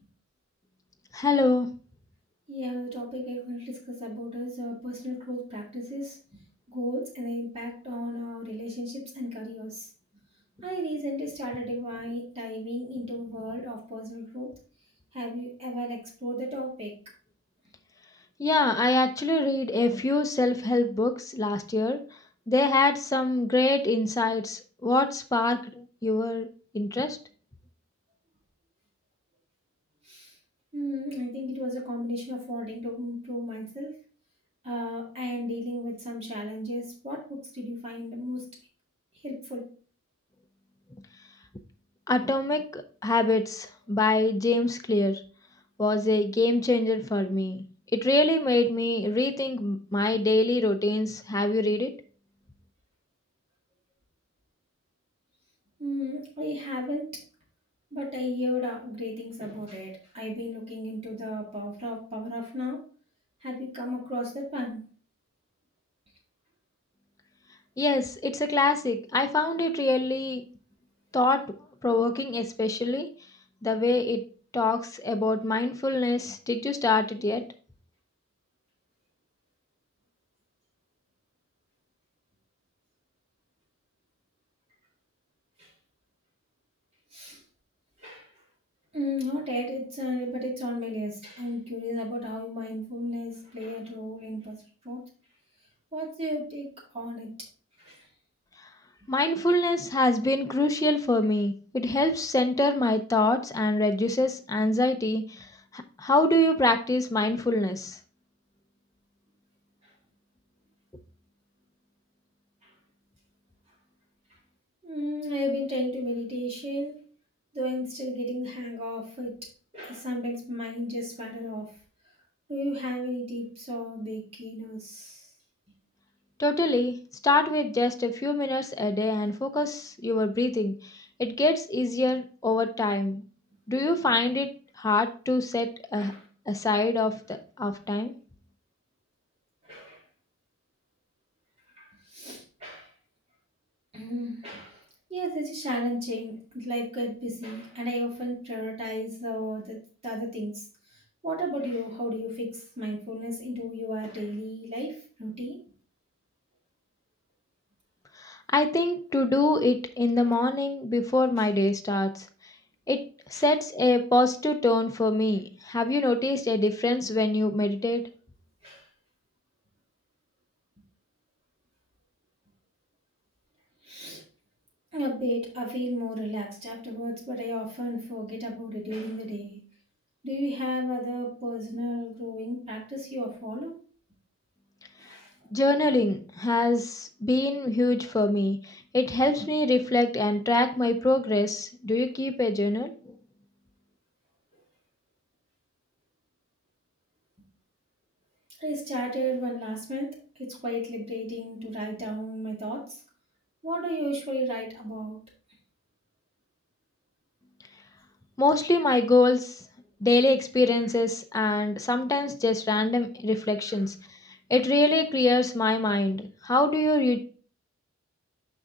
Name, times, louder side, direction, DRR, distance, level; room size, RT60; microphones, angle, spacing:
voice 1, 1.1-1.7 18.4-22.0 22.5-25.7 26.0-26.5 26.7-27.2 42.1-45.2 45.8-47.6 47.9-51.9 67.8-70.4 71.1-71.4 71.8-73.1 73.6-74.2 74.5-77.4 99.1-105.5 105.7-108.0 126.4-127.0 127.2-133.2 133.7-134.5 134.8-136.1 136.5-138.1 158.2-162.3 162.9-163.0 163.3-168.0 185.5-193.1 208.4-209.5 210.0-213.9 214.5-217.2, left 2 dB, 15° left, 6 dB, 0.5 m, -25 dB
voice 2, 2.5-6.2 6.7-9.9 10.6-14.5 15.1-16.9 30.1-30.3 30.7-33.9 34.6-38.5 39.2-39.7 55.8-57.1 57.9-62.8 63.4-64.8 85.6-85.7 87.1-87.4 88.0-88.3 88.9-94.6 94.8-95.0 95.9-96.7 96.9-97.3 97.8-98.0 114.8-116.9 117.5-119.3 119.7-121.7 122.5-125.3 136.0-136.2 139.7-140.0 141.8-141.9 142.1-142.9 143.9-144.8 145.1-149.8 150.0-150.5 151.2-155.6 160.2-160.4 161.4-161.5 163.3-163.4 168.6-168.8 173.9-174.2 174.9-179.6 180.2-183.7 185.0-185.3 198.6-202.9 203.6-205.2, equal, 30° right, -2 dB, 2.0 m, -33 dB
6.2 x 5.3 x 3.6 m, 0.40 s
head